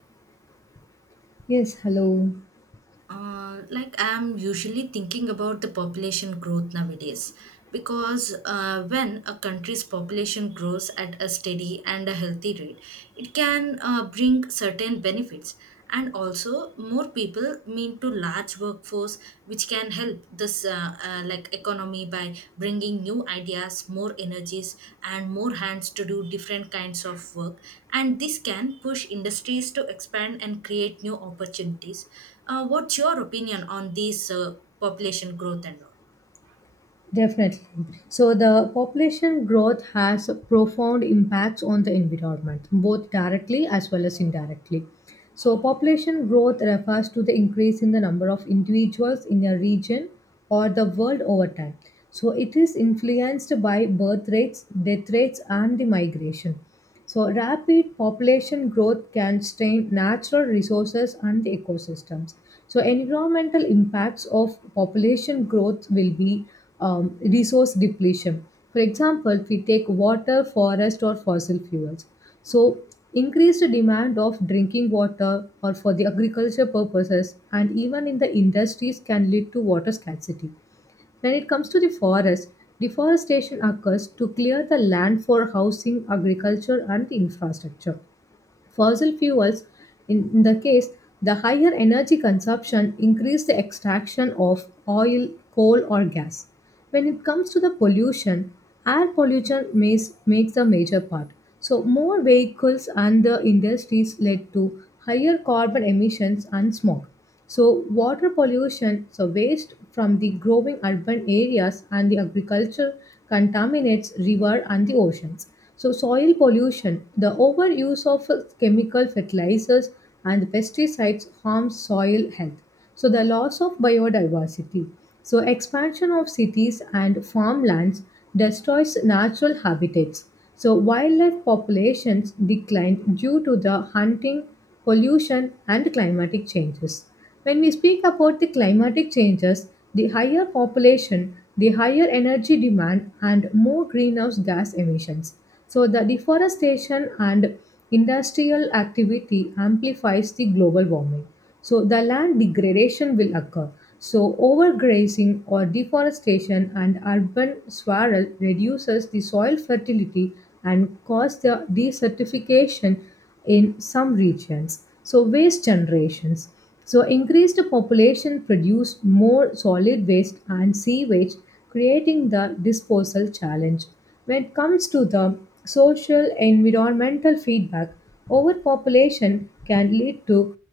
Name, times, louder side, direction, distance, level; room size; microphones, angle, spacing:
voice 1, 1.5-2.4 37.1-37.8 38.1-44.8 45.4-50.1 50.5-51.7 52.2-56.6 57.1-62.3 62.7-64.5 64.8-66.4 66.8-68.4 68.7-72.0 72.5-72.8 73.1-80.2 80.4-80.5 81.2-82.4 82.8-87.6 87.9-88.0 88.8-89.6 90.1-90.9 91.2-96.4 96.9-98.5 98.9-101.2 101.7-104.7 105.1-107.0 107.5-109.6 110.0-112.9 113.3-115.4 115.8-119.9 120.2-122.5 123.0-124.9 125.3-128.0 128.3-130.1 130.6-134.4 134.9-137.0 137.5-139.6 139.9-141.3 141.6-145.2 145.7-147.5 147.9-151.3 151.6-153.7 154.0-160.3 160.6-163.0 163.4-164.7 165.1-166.4 166.9-171.3 171.7-173.8 174.3-175.4 175.6-177.9 178.3-179.4 179.7-180.5, left 1 dB, 15° left, 0.4 m, -20 dB
voice 2, 3.1-34.6 34.8-35.9, right 5 dB, 65° right, 0.6 m, -28 dB
6.1 x 4.7 x 4.1 m
head